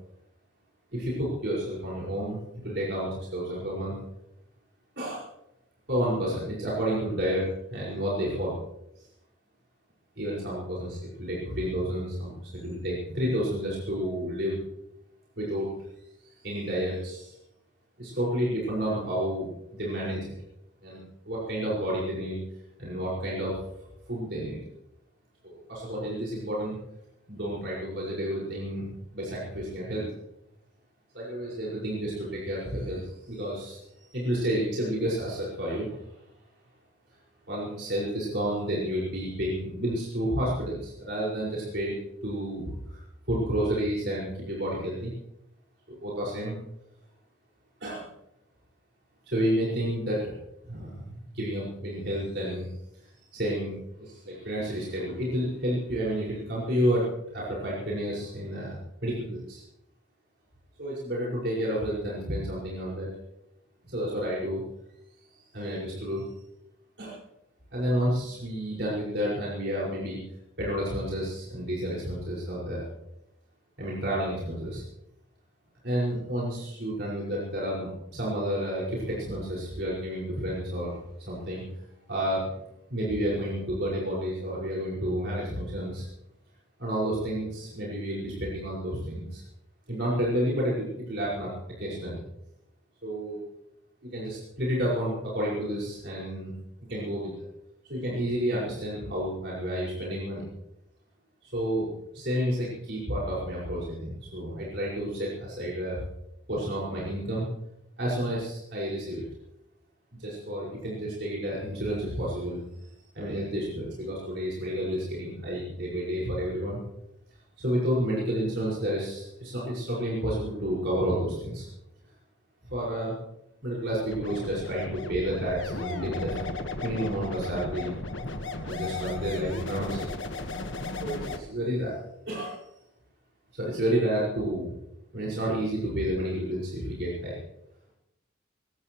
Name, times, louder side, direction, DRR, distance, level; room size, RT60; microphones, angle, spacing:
voice 1, 0.9-4.0 5.0-5.2 5.9-7.4 7.7-8.6 9.0-9.1 10.2-14.6 15.4-15.7 16.4-17.3 18.0-19.5 19.7-20.3 20.8-22.4 22.8-23.5 24.1-24.6 25.4-26.8 27.3-30.1 31.1-35.9 37.5-41.9 42.2-45.1 45.9-46.5 47.8-48.1 49.3-50.3 50.7-52.7 53.3-53.7 54.0-58.8 59.0-59.6 60.8-63.1 63.8-64.6 65.5-66.2 67.0-67.2 67.7-70.2 70.6-72.8 73.8-74.8 75.8-81.0 81.3-81.6 82.1-82.4 82.9-86.0 86.8-89.4 89.9-91.5 91.8-92.2 93.0-93.4 94.1-96.5 96.9-97.3 97.8-100.5 101.4-101.9 102.1-106.0 106.5-107.5 108.0-109.2 110.2-112.6 113.1-116.8 117.6-121.6 122.6-123.2 123.6-126.4 126.8-127.9 128.6-130.1 131.0-131.9 132.3-132.6 133.5-134.7 135.1-137.4, equal, 60° right, -6 dB, 5.7 m, -30 dB
sound 1, 124.1-131.4, left 2 dB, 75° left, 1.6 m, -35 dB
23.5 x 17.5 x 3.2 m, 0.85 s
head